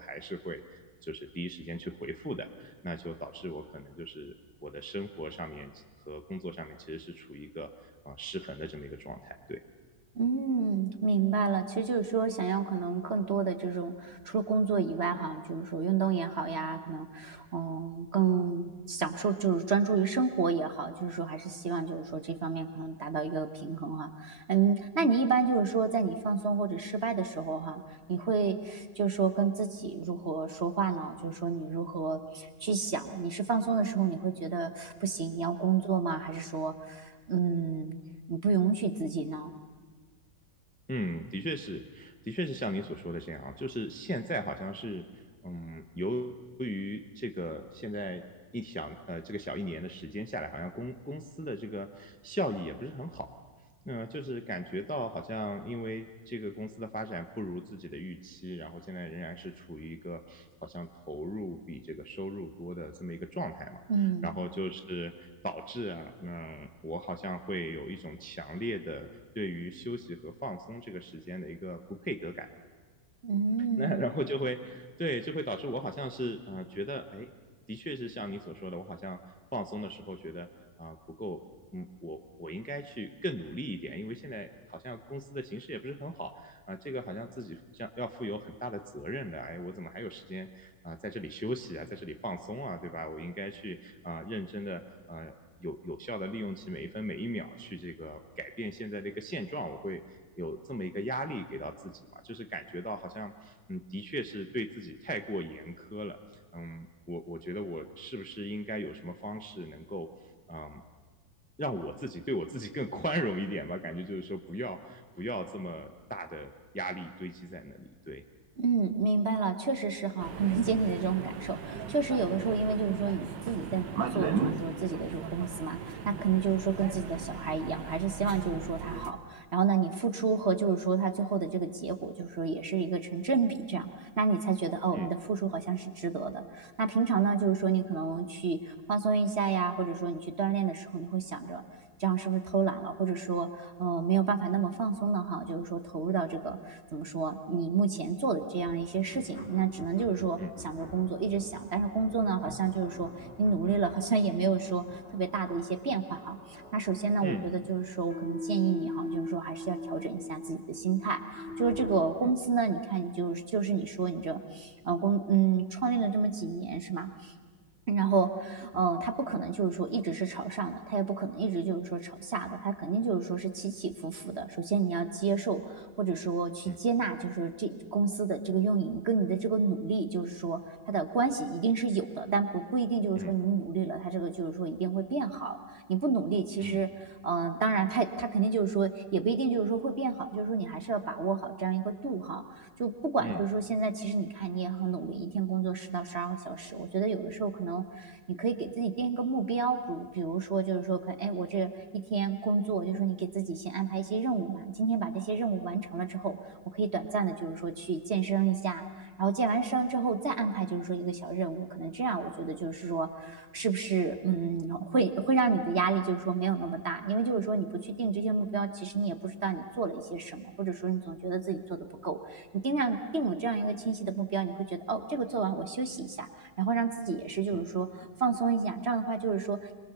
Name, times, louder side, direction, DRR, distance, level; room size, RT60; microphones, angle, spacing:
voice 1, 0.0-4.3 4.6-9.6 40.9-48.2 48.5-53.3 53.8-69.1 69.3-72.5 73.8-77.3 77.7-79.2 79.5-80.5 80.8-81.4 81.7-94.8 95.1-95.3 95.6-101.7 102.1-106.2 106.5-110.8 111.6-118.2 134.9-135.1 150.4-150.5 157.2-157.5 176.6-176.8 183.1-183.3 186.6-186.8 193.2-193.4 227.5-227.6, equal, 10° left, 7 dB, 0.5 m, -38 dB
voice 2, 10.1-37.9 38.3-39.5 63.9-64.3 73.2-74.0 118.6-141.6 142.0-150.4 150.6-167.3 167.9-180.6 180.9-186.9 187.2-206.4 206.7-227.9 228.2-229.7, right 5 dB, 40° right, 9 dB, 1.2 m, -30 dB
sound 1, 120.2-129.1, right 6 dB, 80° right, 1.8 m, -37 dB
sound 2, 148.6-162.1, left 2 dB, 35° left, 3.0 m, -43 dB
25.5 x 21.5 x 6.9 m, 1.4 s
omnidirectional pair, 2.0 m